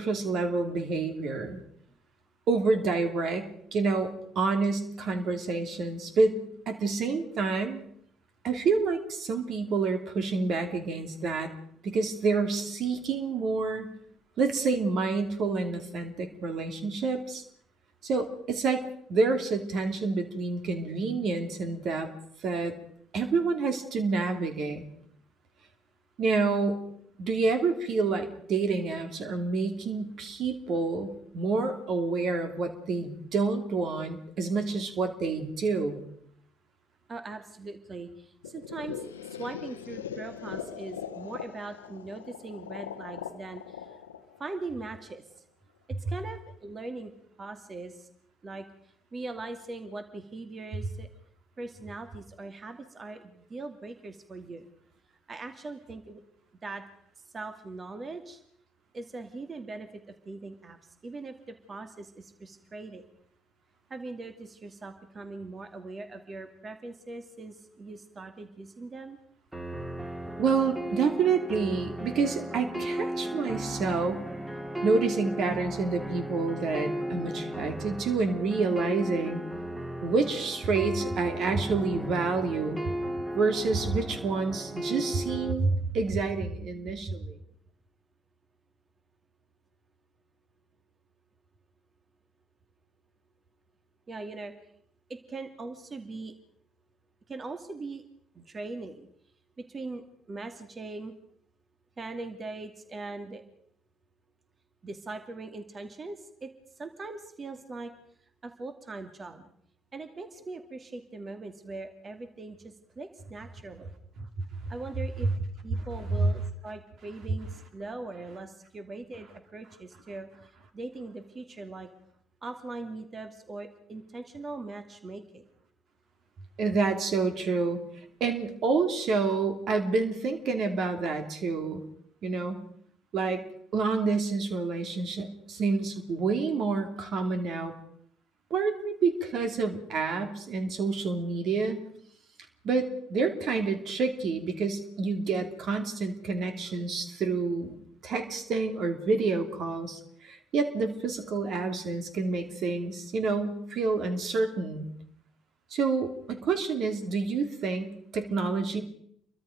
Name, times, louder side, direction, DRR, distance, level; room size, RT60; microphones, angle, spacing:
voice 1, 0.0-1.6 2.5-7.8 8.4-11.5 11.8-13.9 14.4-17.4 18.0-22.1 22.4-22.8 23.1-24.8 26.2-26.8 27.2-36.0 70.4-74.3 74.8-79.4 80.0-82.8 83.3-87.4 116.2-116.3 126.6-127.8 128.2-131.8 132.2-132.6 133.1-133.4 133.7-137.8 138.5-141.8 142.6-147.7 148.0-154.9 155.7-158.8, right 4 dB, 60° right, 7 dB, 2.8 m, -28 dB
voice 2, 37.1-43.9 44.4-45.2 46.0-47.1 47.4-48.1 48.4-48.7 49.1-51.1 51.6-54.7 55.3-56.2 56.6-56.8 57.3-58.4 58.9-59.9 60.3-63.0 63.9-69.2 94.1-94.5 95.1-96.3 97.3-98.0 98.4-99.1 99.7-100.0 100.3-101.1 102.0-103.4 104.8-106.5 106.8-107.9 108.4-109.4 109.9-112.6 113.0-113.9 114.7-115.3 115.6-120.3 120.7-121.9 122.4-125.4, right 3 dB, 35° right, 8 dB, 2.4 m, -40 dB
sound 1, 38.4-45.3, left 8 dB, 85° left, 0.9 m, -41 dB
sound 2, 69.5-85.5, right 1 dB, 15° right, 3.1 m, -36 dB
28.5 x 23.5 x 5.2 m, 0.68 s
hypercardioid pair, 45°, 0 cm